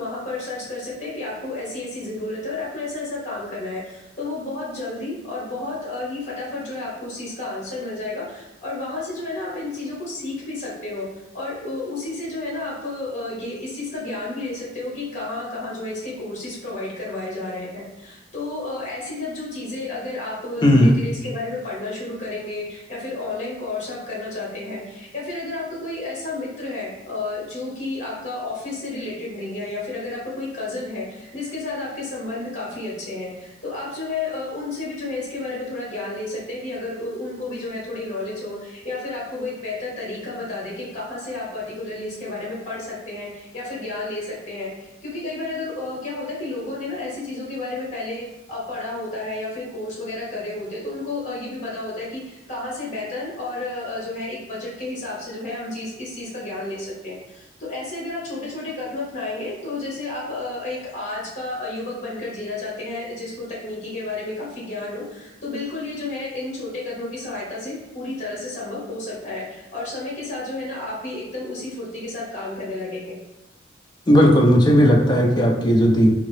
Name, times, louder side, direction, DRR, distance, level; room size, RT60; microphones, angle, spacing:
voice 1, 0.0-73.2, left 2 dB, 40° left, -6 dB, 1.4 m, -31 dB
voice 2, 20.6-21.0 74.1-76.1, equal, 25° left, 0 dB, 0.4 m, -15 dB
3.6 x 2.7 x 3.3 m, 0.98 s
head